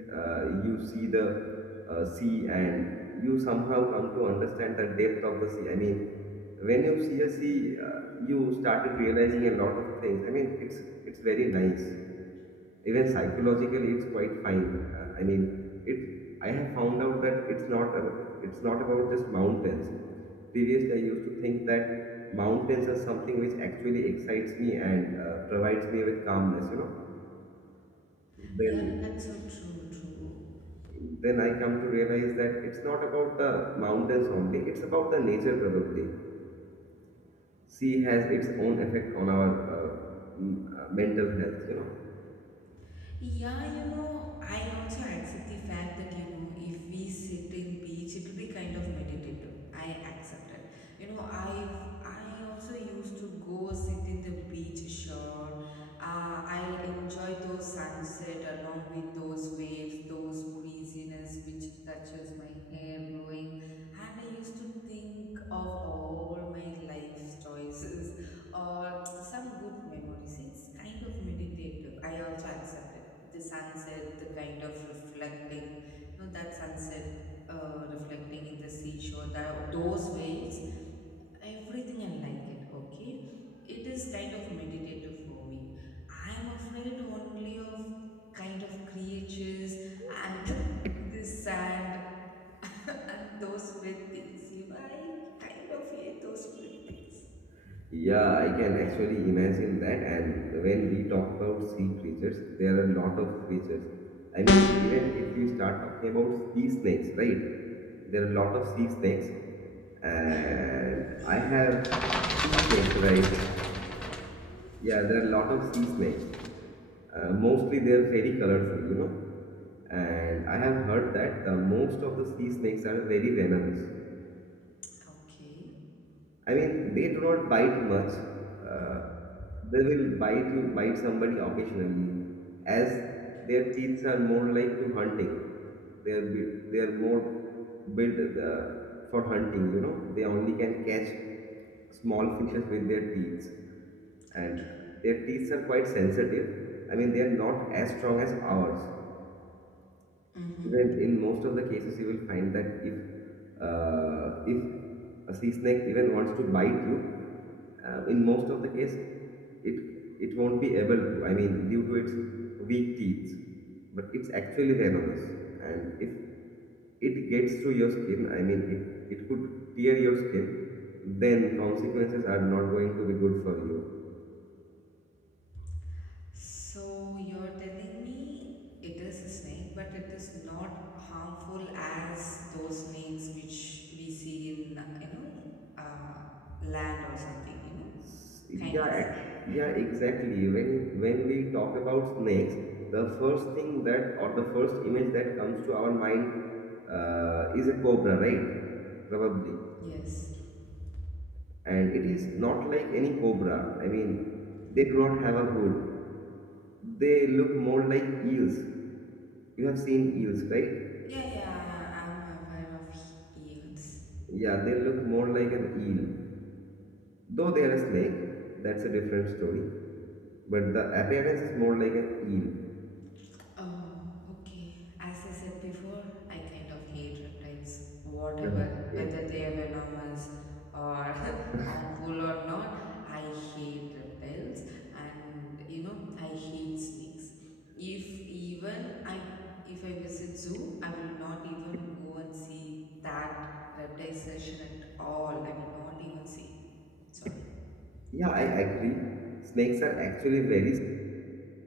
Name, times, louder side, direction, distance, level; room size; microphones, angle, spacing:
voice 1, 0.0-1.5 1.9-6.1 6.6-11.9 12.8-15.5 15.9-16.1 16.4-19.9 20.5-21.9 22.3-26.9 28.4-28.9 30.9-36.1 37.8-40.0 40.4-42.0 90.0-90.1 90.5-90.6 97.9-103.9 104.3-107.5 108.1-109.3 110.0-112.0 112.4-113.4 114.8-116.3 117.1-119.2 119.9-123.9 126.5-128.3 128.6-129.2 129.6-132.3 132.7-133.1 133.4-135.5 136.0-137.3 137.9-138.8 139.1-141.2 142.0-143.5 144.3-144.7 145.0-146.5 146.9-148.8 150.6-153.0 153.6-154.7 155.3-157.1 157.8-159.1 159.6-159.9 160.2-162.2 162.6-163.2 163.9-165.2 165.6-166.2 167.0-169.5 169.8-170.6 171.0-173.9 188.4-192.6 192.9-196.4 196.9-198.5 199.1-199.6 201.6-204.3 204.7-205.9 206.8-208.6 209.6-210.8 214.3-216.2 217.3-218.2 218.6-219.7 220.5-222.6 228.4-228.7 228.9-229.1 231.5-231.7 248.1-249.1 249.5-250.8, right 2 dB, 40° right, 0.8 m, -28 dB
voice 2, 28.4-30.3 30.8-30.9 42.8-61.6 61.9-72.6 72.9-77.0 77.5-80.9 81.4-87.8 88.3-90.6 91.0-92.0 92.6-95.1 95.4-97.0 110.3-110.5 111.2-111.5 112.2-112.4 112.7-114.7 125.0-125.7 128.8-129.0 144.3-144.8 150.3-150.8 175.5-178.5 178.8-185.4 185.8-186.2 186.5-187.9 188.5-188.9 199.8-200.8 204.6-204.8 211.1-214.0 223.2-223.3 223.6-239.3 239.6-242.8 243.0-243.3 243.7-244.7 245.0-246.5 247.1-247.5, left 1 dB, 85° left, 3.0 m, -40 dB
sound 1, 104.5-105.0, left 3 dB, 65° left, 0.6 m, -21 dB
sound 2, 111.0-114.3 114.6-116.5, equal, 5° left, 0.8 m, -32 dB
17.0 x 7.1 x 9.1 m
head